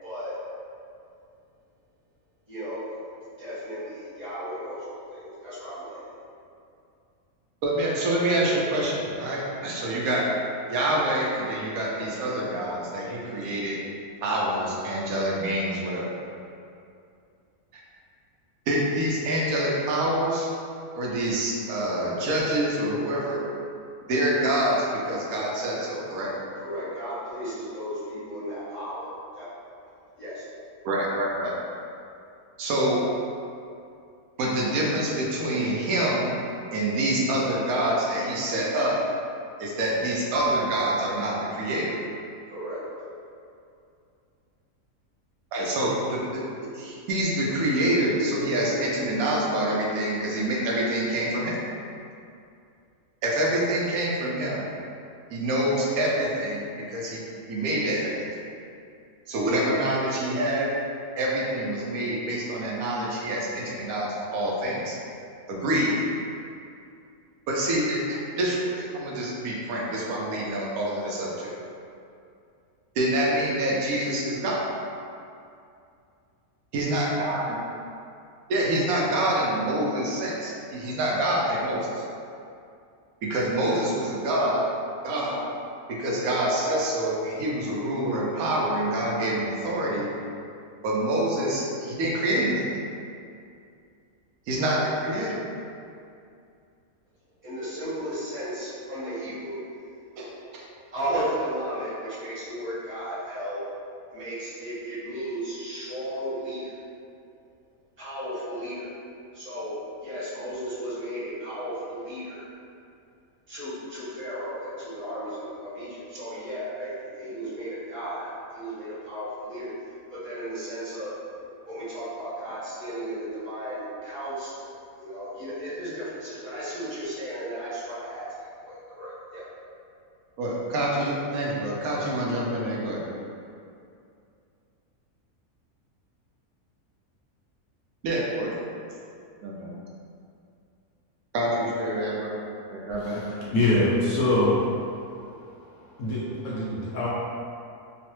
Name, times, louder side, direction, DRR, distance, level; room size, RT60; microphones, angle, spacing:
voice 1, 0.0-0.4 2.5-2.8 3.4-6.2 26.5-29.5 30.2-30.4 42.5-42.8 97.4-99.6 100.9-103.6 104.1-106.8 108.0-108.9 109.3-109.7 110.0-112.4 113.5-118.3 118.5-124.7 125.0-129.4, equal, 10° right, -14 dB, 0.8 m, -34 dB
voice 2, 7.6-10.3 10.7-13.8 14.2-16.2 18.7-20.5 20.9-23.4 24.1-26.4 30.8-31.6 32.6-33.0 34.4-36.3 36.7-39.0 39.6-41.9 45.5-51.6 53.2-54.6 55.3-57.2 57.5-58.2 59.3-60.7 61.2-64.9 65.5-66.0 67.5-71.5 73.0-74.7 76.7-77.6 78.5-82.0 83.2-84.7 85.0-85.4 85.9-90.1 90.8-92.8 94.5-95.4 100.2-100.7 130.4-133.0 138.0-138.8 139.4-139.7 141.3-142.3 142.7-143.2, right 1 dB, 75° right, -4 dB, 1.0 m, -26 dB
Piano, 40.3-42.4, right 2 dB, 60° right, 0.6 m, -31 dB
voice 3, 143.0-144.6 146.0-147.1, left 1 dB, 70° left, -7 dB, 0.8 m, -24 dB
3.1 x 2.0 x 2.9 m, 2.5 s
omnidirectional pair, 1.6 m